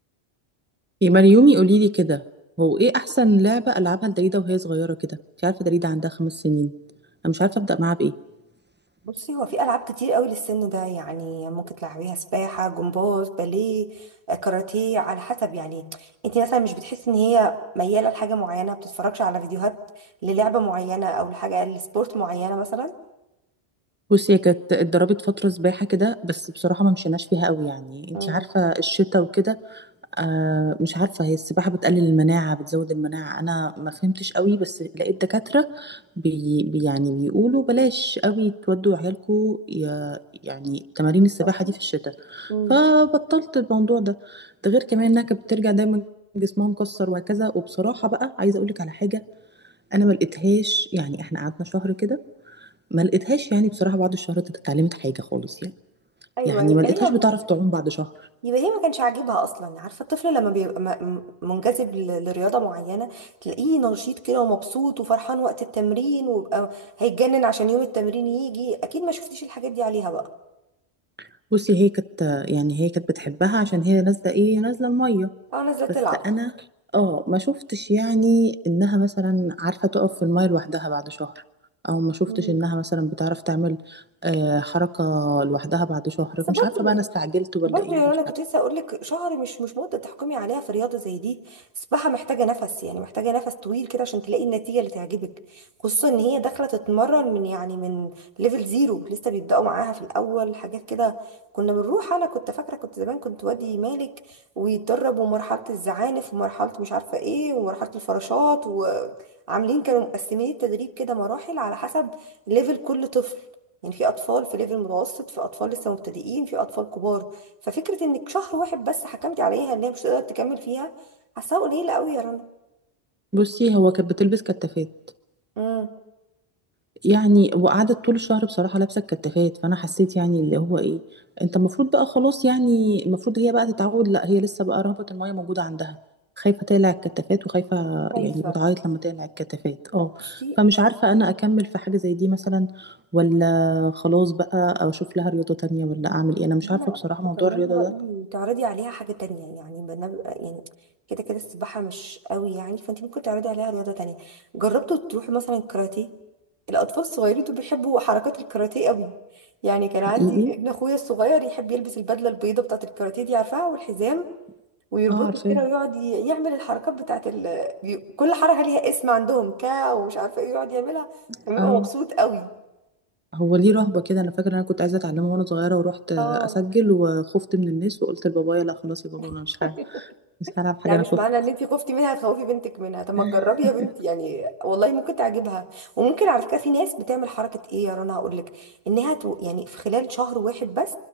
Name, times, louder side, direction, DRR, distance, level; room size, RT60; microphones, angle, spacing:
voice 1, 1.0-2.2 2.6-6.7 7.2-8.1 24.1-29.9 30.2-46.0 46.3-49.2 49.9-52.2 52.9-55.7 56.5-58.1 71.2-75.3 76.2-76.5 76.9-81.3 81.8-88.0 123.3-124.9 127.0-131.0 131.4-136.0 136.4-147.9 160.2-160.5 165.1-165.6 171.6-171.9 173.3-180.0 180.4-181.2 183.2-183.4, right 1 dB, 10° right, 13 dB, 0.6 m, -21 dB
voice 2, 9.0-15.9 16.2-19.8 20.2-22.9 28.1-28.5 41.4-41.7 42.5-42.8 56.4-57.3 58.4-70.3 75.5-76.2 82.3-82.6 86.5-87.0 87.7-91.6 91.9-98.1 98.4-101.2 101.5-104.1 104.6-109.1 109.5-112.2 112.5-113.3 113.8-117.3 117.7-120.9 121.4-122.5 125.6-125.9 138.1-138.6 140.2-140.6 146.6-147.0 147.4-150.6 151.1-156.1 156.7-159.1 159.6-164.3 164.9-171.1 171.5-172.5 176.2-176.6 179.2-179.3 179.6-179.9 180.9-190.9, right 4 dB, 60° right, 8 dB, 1.8 m, -24 dB
25.5 x 24.5 x 6.4 m, 0.93 s
omnidirectional pair, 1.1 m